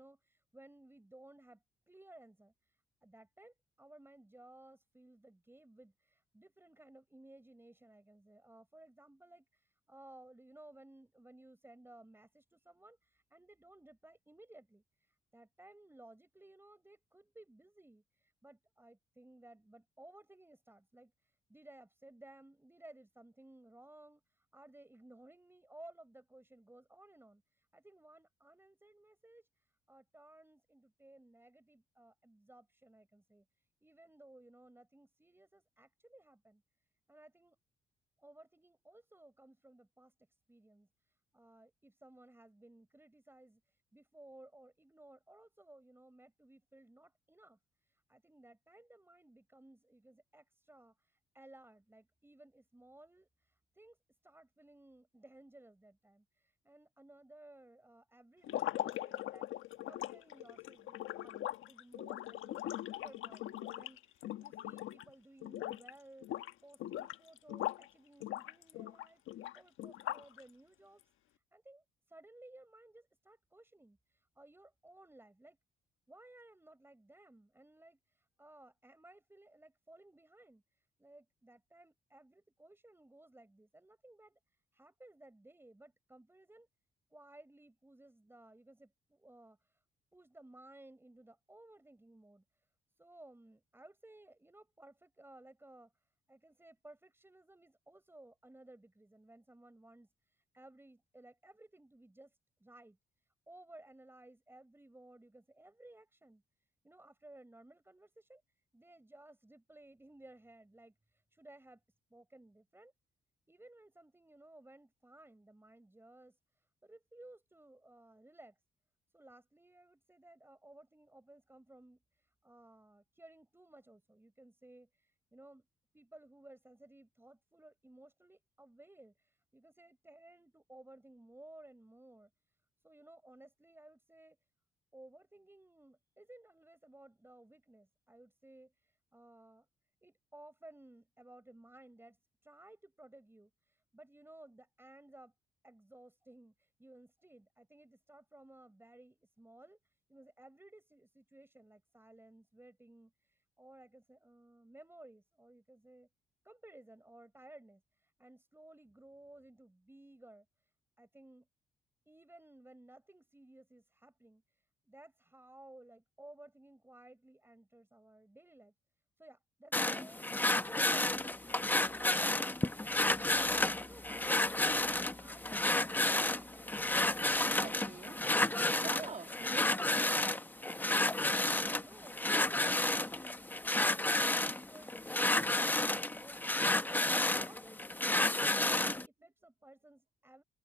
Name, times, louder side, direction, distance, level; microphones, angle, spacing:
voice 1, 0.0-33.4 33.8-36.6 37.1-37.6 38.2-40.1 40.5-40.9 41.3-54.0 54.2-59.5 59.9-66.3 66.6-71.0 71.3-75.6 76.1-80.6 81.0-84.4 84.7-86.7 87.1-89.8 90.1-92.4 93.0-95.9 96.3-103.0 103.5-106.4 106.8-108.4 108.7-111.8 112.1-112.9 113.5-118.6 119.1-125.7 125.9-132.3 132.8-134.4 134.9-139.7 140.0-142.2 142.4-145.3 145.6-149.8 150.1-156.1 156.4-160.5 161.0-161.5 162.1-168.7 169.2-173.1 173.4-177.8 180.7-190.4, right 1 dB, 10° right, 5.4 m, -58 dB
sound 1, 58.4-65.1 65.4-65.9 66.2-67.9 68.2-70.4, left 13 dB, 80° left, 1.3 m, -40 dB
sound 2, 169.7-189.1, left 2 dB, 10° left, 0.8 m, -31 dB
voice 2, 177.5-180.2, right 5 dB, 35° right, 2.3 m, -47 dB
cardioid pair, 90°, 20 cm